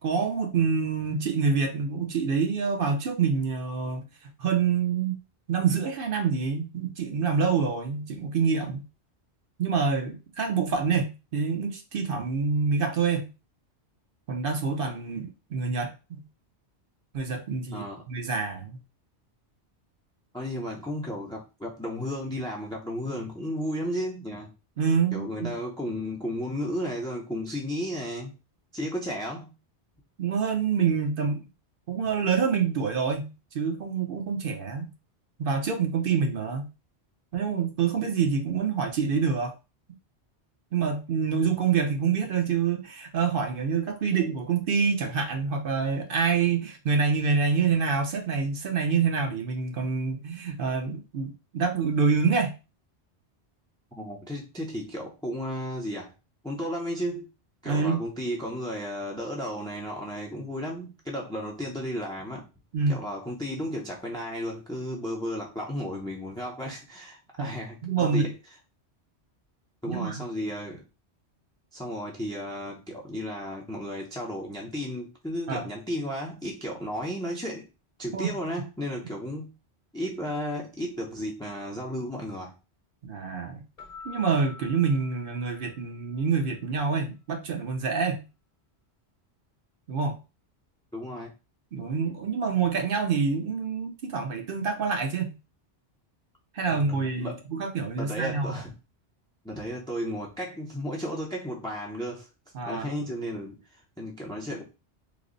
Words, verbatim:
có một chị người Việt, cũng chị đấy ờ, vào trước mình ờ, hơn năm rưỡi hai năm gì ấy. Chị cũng làm lâu rồi, chị cũng có kinh nghiệm, nhưng mà khác bộ phận này thì cũng thi thoảng mới gặp thôi, còn đa số toàn người Nhật, người Nhật thì Ờ. người già. Ờ, nhưng mà cũng kiểu gặp gặp đồng hương, đi làm mà gặp đồng hương cũng vui lắm chứ nhỉ. Ừ. Kiểu người ta có cùng cùng ngôn ngữ này, rồi cùng suy nghĩ này. Chị có trẻ không? Cũng hơn mình tầm, cũng lớn hơn mình tuổi rồi, chứ không cũng không trẻ, vào trước một công ty mình mà. Nói chung tôi không biết gì thì cũng muốn hỏi chị đấy được, nhưng mà nội dung công việc thì không biết thôi chứ. Ờ, hỏi kiểu như các quy định của công ty chẳng hạn, hoặc là ai, người này như người này như thế nào, sếp này sếp này như thế nào, để mình còn ờ, đáp đối ứng này. Ồ, thế, thế thì kiểu cũng ờ, gì à? Cũng tốt lắm ấy chứ. Kiểu vào Ừ. công ty có người ờ, đỡ đầu này nọ này cũng vui lắm. Cái đợt lần đầu tiên tôi đi làm á, Ừ. kiểu vào công ty đúng kiểu chả quen ai luôn, cứ bơ vơ lạc lõng ngồi mình một góc ấy. Thật. Ai, Nhưng mà có mình- tí đúng nhưng mà rồi, xong gì ờ, xong rồi thì ờ, kiểu như là mọi người trao đổi nhắn tin, cứ kiểu à, nhắn tin quá, ít kiểu nói nói chuyện trực tiếp luôn á, nên là kiểu cũng ít ờ, ít được dịp mà giao lưu với mọi người. à, thế nhưng mà kiểu như mình là người Việt, những người Việt với nhau ấy, bắt chuyện còn dễ, đúng không? Đúng rồi. Đúng, nhưng mà ngồi cạnh nhau thì cũng thi thoảng phải tương tác qua lại chứ, hay là đợt, ngồi đợt, cũng các kiểu đợt như đấy xa là tôi, nhau. đợt đấy là tôi ngồi cách mỗi chỗ tôi cách một bàn cơ. À, Đấy cho nên là nên kiểu nói chuyện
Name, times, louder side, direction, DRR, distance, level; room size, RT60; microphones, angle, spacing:
voice 1, 0.0-4.0 4.4-5.2 5.5-8.8 9.6-13.3 14.3-16.2 17.1-18.8 24.8-25.5 30.2-31.4 31.9-34.9 35.4-36.7 37.3-39.5 40.7-52.5 57.6-58.0 62.7-63.0 67.4-67.5 67.8-68.3 69.9-70.2 75.5-75.6 78.1-78.4 83.0-83.6 84.0-88.2 89.9-90.2 91.7-95.4 96.5-98.6 102.5-102.9, right 5 dB, 60° right, 3 dB, 0.8 m, -26 dB
voice 2, 17.7-18.1 20.3-24.5 25.1-28.3 28.7-29.6 53.9-56.1 56.4-57.3 57.6-62.4 62.9-68.4 69.8-70.8 71.7-77.7 78.0-79.5 79.9-82.5 90.9-91.3 96.7-97.4 98.0-98.7 99.4-102.3 102.7-104.6, equal, 5° left, -2 dB, 0.4 m, -34 dB
Keyboard (musical), 83.8-86.2, left 4 dB, 40° left, 0.8 m, -46 dB
3.2 x 2.0 x 3.7 m, 0.29 s
omnidirectional pair, 1.1 m